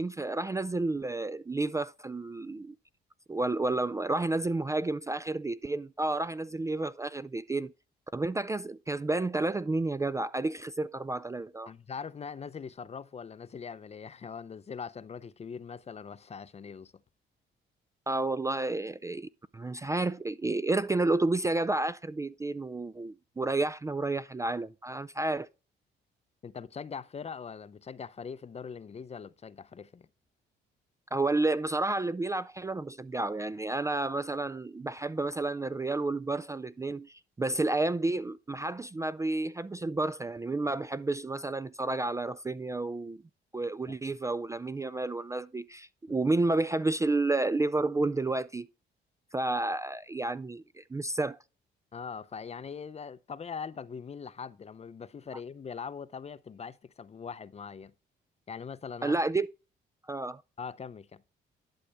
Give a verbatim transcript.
راح ينزل آه، ليفا في ال... ولا ولا راح ينزل مهاجم في اخر دقيقتين. اه راح ينزل ليفا في اخر دقيقتين. طب انت كس... كسبان ثلاثة اتنين يا جدع، اديك خسرت اربعة ثلاثة اهو. مش عارف نا- نازل يشرفه ولا نازل يعمل ايه يعني، هو نزله عشان راجل كبير مثلا ولا عشان ايه بالظبط؟ اه والله إيه، مش عارف إيه، اركن الاتوبيس يا جدع اخر دقيقتين و... وريحنا وريح العالم، انا مش عارف. انت بتشجع فرق ولا بتشجع فريق في الدوري الانجليزي ولا بتشجع فريق فين؟ هو اللي بصراحة اللي بيلعب حلو أنا بشجعه، يعني أنا مثلا بحب مثلا الريال والبارسا الاتنين. بس الأيام دي محدش ما بيحبش البارسا، يعني مين ما بيحبش مثلا يتفرج على رافينيا و... و... وليفا ولامين يامال والناس دي. ومين ما بيحبش ال- ليفربول دلوقتي. ف يعني مش ثابت. اه فيعني طبيعي قلبك بيميل لحد لما بيبقى في فريقين بيلعبوا، طبيعي بتبقى عايز تكسب واحد معين. يعني مثلا لا أرسنال. دي اه اه كمل كمل.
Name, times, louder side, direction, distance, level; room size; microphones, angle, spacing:
voice 1, 0.0-2.7 3.3-7.7 8.1-11.7 18.1-25.5 31.1-43.2 43.5-48.7 49.3-51.4 59.0-59.5 60.1-60.4, right 2 dB, 15° right, 0.4 m, -31 dB
voice 2, 11.7-16.9 26.4-30.1 43.9-44.0 51.9-57.9 58.5-59.2 60.6-61.2, left 6 dB, 30° left, 0.6 m, -42 dB
11.0 x 6.4 x 3.4 m
cardioid pair, 90°, 20 cm